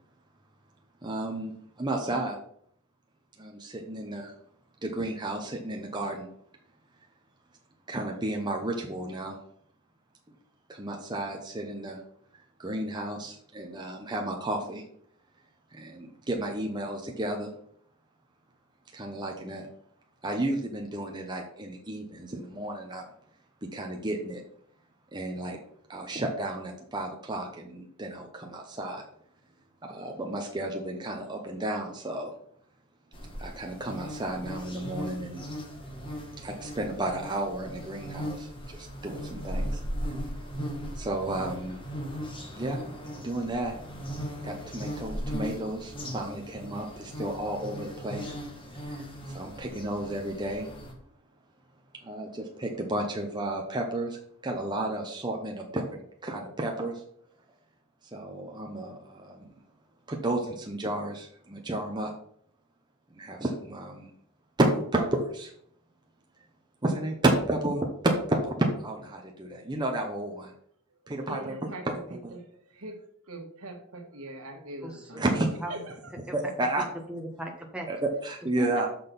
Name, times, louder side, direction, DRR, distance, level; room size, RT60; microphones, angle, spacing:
voice 1, 1.0-1.5 1.8-2.4 3.4-4.3 4.8-6.3 7.9-9.4 10.7-12.0 12.6-14.8 15.7-17.5 18.9-19.7 20.2-23.0 23.7-24.4 25.1-25.6 25.9-29.1 29.8-32.4 33.4-35.4 36.4-38.5 38.8-39.8 41.0-41.8 42.6-42.8 43.2-43.8 44.4-48.3 48.9-50.7 52.0-57.0 58.1-59.6 60.1-62.1 63.1-64.1 64.6-65.5 66.8-70.5 71.1-72.3 75.2-75.5 76.3-76.8 77.9-78.9, right 1 dB, 20° right, 1 dB, 0.9 m, -32 dB
sound 1, 33.1-50.9, equal, 25° left, 1.6 m, -38 dB
voice 2, 71.3-71.8 72.8-72.9 73.3-75.2, right 1 dB, 75° right, 3 dB, 1.7 m, -42 dB
voice 3, 74.8-75.8 76.3-76.4 76.8-77.9 78.6-78.7, equal, 5° right, 0 dB, 1.2 m, -37 dB
6.3 x 6.0 x 5.3 m, 0.65 s
head